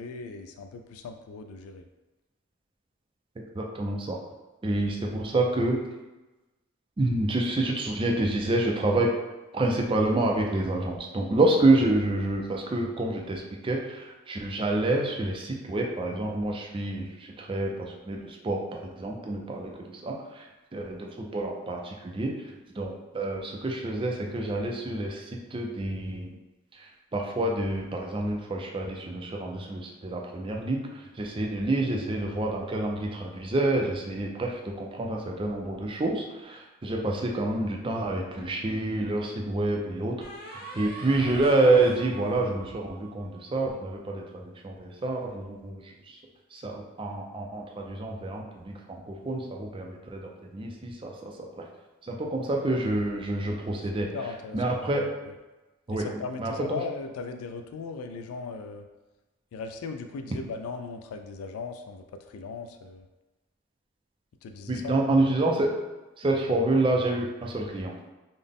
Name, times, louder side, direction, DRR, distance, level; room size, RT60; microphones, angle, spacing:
voice 1, 0.0-1.8 54.0-54.8 55.3-55.4 55.9-58.9 59.5-63.1 64.4-65.0, left 4 dB, 85° left, 8 dB, 0.3 m, -38 dB
voice 2, 3.5-4.2 4.6-5.8 7.0-9.1 9.5-20.5 20.7-22.3 22.8-26.3 26.8-40.2 40.4-45.8 46.5-48.7 49.1-51.5 52.1-54.1 54.5-55.1 55.9-56.1 56.4-56.8 64.7-65.7 66.2-67.9, right 2 dB, 25° right, 0 dB, 0.4 m, -28 dB
sound 1, 38.4-39.2 40.2-43.5, equal, 45° left, 0.7 m, -43 dB
3.8 x 2.1 x 3.5 m, 1.1 s
head